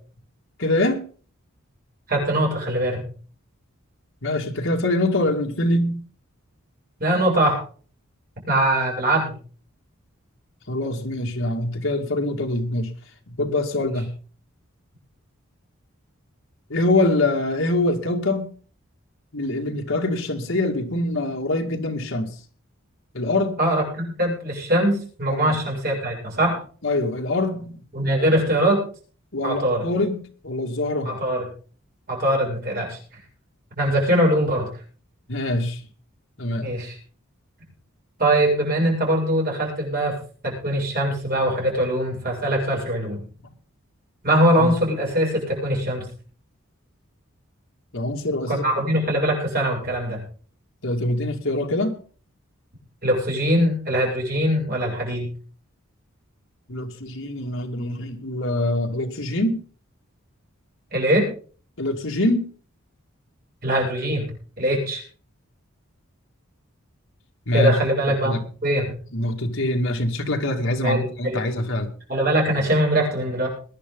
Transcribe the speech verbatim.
كده ايه؟ خدت نقطة، خلي بالك. ماشي، انت كده فرق نقطة ولا النقطتين لي؟ لا، نقطة واحدة. احنا بالعدل. خلاص ماشي يا عم، انت كده الفرق نقطة ليك. ماشي، خد بقى السؤال ده. ايه هو ال- ايه هو الكوكب اللي اللي من الكواكب الشمسية اللي بيكون قريب جدا من الشمس؟ الأرض. أقرب كوكب للشمس في المجموعة الشمسية بتاعتنا، صح؟ أيوه الأرض، ومن غير اختيارات. ولا عطارد. عطارد ولا الزهرة؟ عطارد. عطارد، ما تقلقش. احنا مذاكرين علوم برضه. ماشي تمام. ماشي. طيب، بما ان انت برضه دخلت بقى في تكوين الشمس بقى وحاجات علوم، فأسألك سؤال في العلوم. ما هو العنصر الأساسي في تكوين الشمس؟ العنصر كنا الأساسي. عارفينه، خلي بالك، في سنة والكلام ده. طب اديني اختيارات كده. الأكسجين، الهيدروجين، ولا الحديد؟ الأكسجين والهيدروجين. ال- الأكسجين. الايه؟ الأكسجين. الهيدروجين، الاتش. كده ماشي. خلي بالك بقى نقطتين. نقطتين ماشي، انت شكلك كده هتتعزم على النقطة اللي انت عايزها فعلا. خلي بالك، انا شامم ريحته من دلوقتي.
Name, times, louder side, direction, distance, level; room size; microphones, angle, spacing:
voice 1, 0.6-1.0 4.2-6.0 10.7-12.9 13.3-14.1 16.7-18.5 19.3-22.3 23.1-23.6 25.3-25.6 26.8-27.8 29.3-31.2 35.3-35.9 36.4-36.7 44.6-44.8 47.9-48.6 50.8-52.0 56.7-59.6 61.8-62.5 67.5-67.8 68.2-68.4 69.1-71.9, left 1 dB, 65° left, 2.5 m, -24 dB
voice 2, 2.1-3.0 7.0-7.6 8.5-9.4 13.8-13.9 23.6-26.6 27.9-28.8 29.4-29.9 31.0-31.5 32.1-33.0 33.8-34.7 36.6-36.9 38.2-40.2 40.4-43.2 44.2-46.1 48.5-50.2 53.0-55.3 60.9-61.3 63.6-64.3 64.6-65.0 67.5-68.3 68.6-68.9 70.8-71.4 72.1-73.5, right 1 dB, 40° right, 7.6 m, -22 dB
21.5 x 10.5 x 3.9 m
head